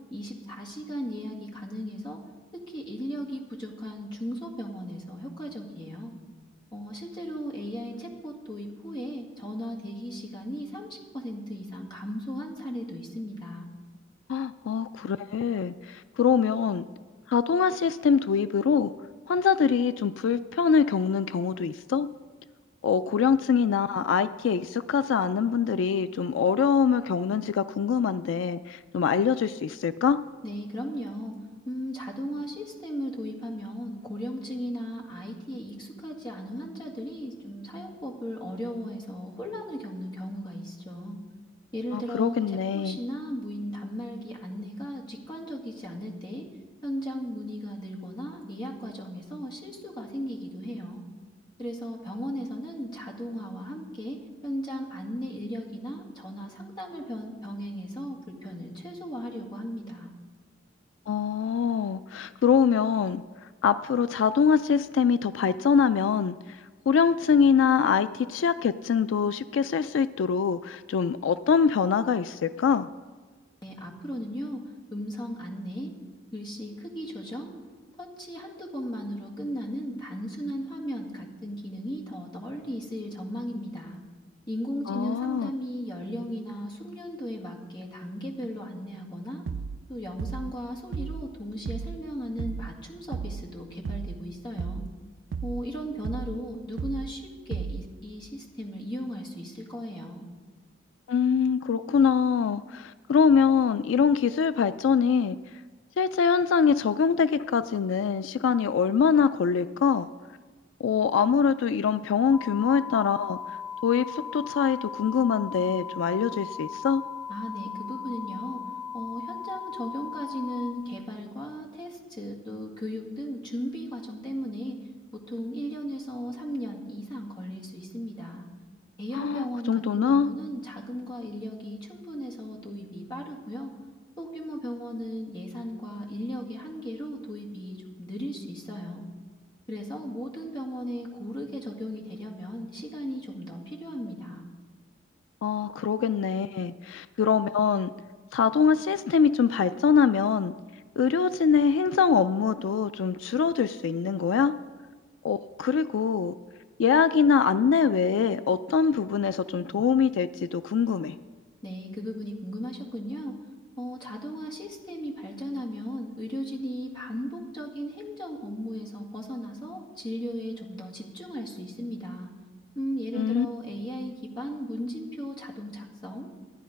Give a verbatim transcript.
이십사 시간 예약이 가능해서 특히 인력이 부족한 중소병원에서 효과적이에요. 어, 실제로 에이아이 챗봇 도입 후에 전화 대기 시간이 삼십 퍼센트 이상 감소한 사례도 있습니다. 아, 그래. 그러면 자동화 시스템 도입으로 환자들이 좀 불편을 겪는 경우도 있어? 어, 고령층이나 아이티에 익숙하지 않은 분들이 좀 어려움을 겪는지가 궁금한데 좀 알려줄 수 있을까? 네, 그럼요. 음, 자동화 시스템을 도입하면 고령층이나 아이티에 익숙하지 않은 환자들이 좀 사용법을 어려워해서 혼란을 겪는 경우가 있죠. 예를 아, 들어 그러겠네. 챗봇이나 무인 단말기 안내가 직관적이지 않을 때 현장 문의가 늘거나 예약 과정에서 실수가 생기기도 해요. 그래서 병원에서는 자동화와 함께 현장 안내 인력이나 전화 상담을 병- 병행해서 불편을 최소화하려고 합니다. 어, 그러면 앞으로 자동화 시스템이 더 발전하면 고령층이나 아이티 취약계층도 쉽게 쓸 수 있도록 좀 어떤 변화가 있을까? 네, 앞으로는요, 음성 안내, 글씨 크기 조정, 터치 한두 번만으로 끝나는 단순한 화면 같은 기능이 더 널리 쓰일 전망입니다. 인공지능 아, 상담이 연령이나 숙련도에 맞게 단계별로 안내하거나 또 영상과 소리로 동시에 설명하는 맞춤 서비스도 개발되고 있어요. 어, 이런 변화로 누구나 쉽게 이, 이 시스템을 이용할 수 있을 거예요. 음, 그렇구나. 그러면 이런 기술 발전이 실제 현장에 적용되기까지는 시간이 얼마나 걸릴까? 어, 아무래도 이런 병원 규모에 따라 도입 속도 차이도 궁금한데 좀 알려줄 수 있어? 아, 네, 그 부분은요. 어, 현장 적용까지는 개발과 테스트 또 교육 등 준비 과정 때문에 보통 일 년에서 삼 년 이상 걸릴 수 있습니다. 대형 그 병원 같은 정도나? 경우는 자금과 인력이 충분해서 도입이 빠르고요. 소규모 병원은 예산과 인력의 한계로 도입이 좀 느릴 수 있어요. 그래서 모든 병원에 고르게 적용이 되려면 시간이 좀 더 필요합니다. 아, 그러겠네. 그러면 자동화 시스템이 좀 발전하면 의료진의 행정 업무도 좀 줄어들 수 있는 거야? 어, 그리고 예약이나 안내 외에 어떤 부분에서 좀 도움이 될지도 궁금해. 네, 그 부분이 궁금하셨군요. 어, 자동화 시스템이 발전하면 의료진이 반복적인 행정 업무에서 벗어나서 진료에 좀 더 집중할 수 있습니다. 음, 예를 음, 들어 에이아이 기반 문진표 자동 작성,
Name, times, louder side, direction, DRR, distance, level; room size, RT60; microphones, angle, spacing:
voice 1, 0.1-2.2 2.7-6.1 6.7-13.7 30.4-31.3 31.7-41.2 41.7-46.4 46.8-51.0 51.6-60.1 73.6-74.6 74.9-75.9 76.3-77.6 78.0-84.0 84.5-89.4 89.9-94.8 95.4-100.3 117.3-118.6 118.9-124.8 125.3-128.5 129.0-133.7 134.2-139.1 139.7-144.5 161.6-163.3 163.8-172.3 172.8-176.3, equal, 25° left, -1 dB, 2.0 m, -36 dB
voice 2, 14.3-16.9 17.3-18.9 19.3-22.1 22.8-30.2 41.9-43.0 61.1-63.2 63.6-66.6 66.9-72.9 84.9-85.5 101.1-105.4 106.0-110.1 110.8-113.4 113.8-117.0 129.1-130.3 145.4-147.9 148.3-150.5 151.0-154.5 155.2-156.3 156.8-161.2 173.2-173.5, left 6 dB, 85° left, 14 dB, 0.3 m, -24 dB
sound 1, 89.5-89.8 90.2-90.6 90.9-91.3 91.7-92.0 92.4-92.8 93.1-93.5 93.8-94.2 94.6-95.0 95.3-95.7 96.0-96.4 96.8-97.1 97.5-97.9, right 5 dB, 85° right, 0.4 m, -34 dB
sound 2, 112.3-120.7, left 7 dB, ahead, 0.7 m, -38 dB
13.0 x 10.0 x 5.2 m, 1.4 s
head